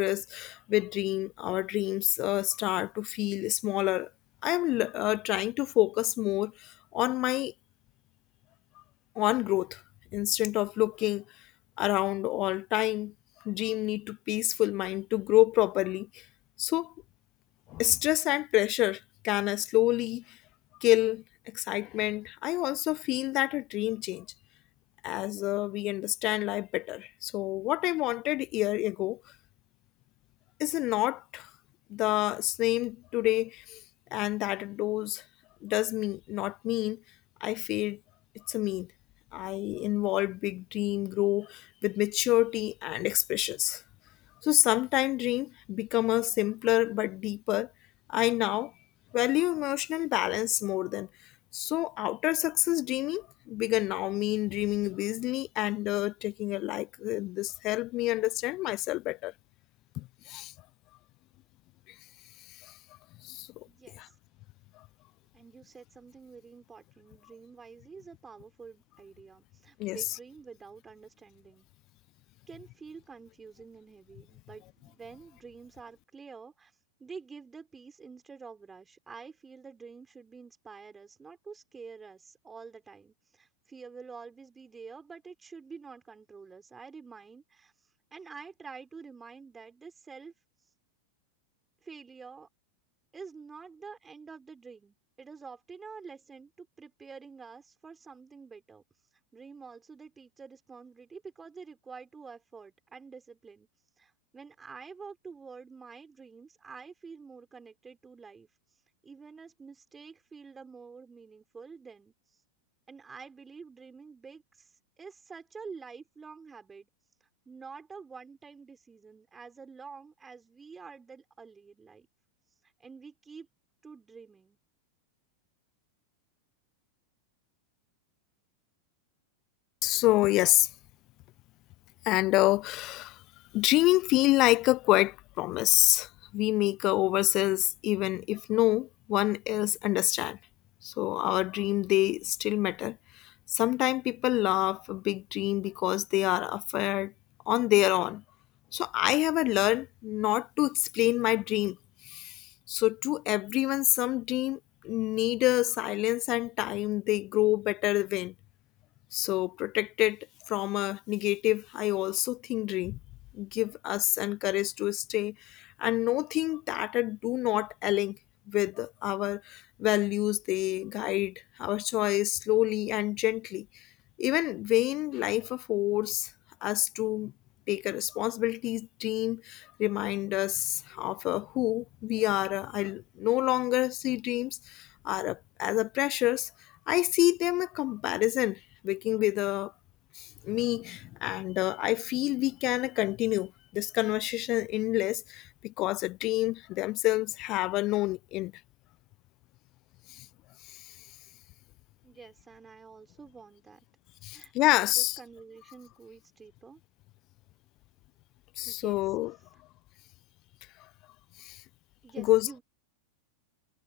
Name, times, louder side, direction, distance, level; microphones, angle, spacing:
voice 1, 0.0-4.1 4.4-7.5 9.2-9.8 10.1-11.2 11.8-13.1 13.4-16.2 16.6-16.9 17.7-20.4 20.8-24.3 25.0-29.2 30.6-31.5 31.9-33.8 34.1-35.2 35.6-37.0 37.4-38.0 38.5-38.9 39.3-43.8 44.4-47.7 48.1-48.7 49.1-51.1 51.5-59.3 60.0-60.5 62.6-62.7 63.2-63.7 64.0-64.1 69.8-70.0 129.8-130.7 132.0-133.2 133.5-140.4 140.8-147.1 147.5-148.2 148.7-151.8 152.0-154.6 154.8-158.3 159.1-163.0 163.3-168.2 168.5-171.3 171.6-173.8 174.2-176.3 176.6-177.3 177.7-186.5 186.9-189.7 190.1-198.5 200.1-200.3 200.7-200.9 204.2-205.2 208.6-209.3 211.4-211.6 212.2-212.6, left 19 dB, 40° left, 0.7 m, -28 dB
voice 2, 63.7-64.2 65.3-71.7 72.5-90.3 90.6-90.7 91.8-92.5 93.1-98.8 99.3-103.7 104.0-112.4 112.9-116.9 117.2-122.1 122.5-123.5 123.8-124.6 202.0-203.8 204.2-206.8 208.6-209.2 212.0-212.6, right 5 dB, 15° right, 5.8 m, -48 dB
figure-of-eight pair, 90°, 0 cm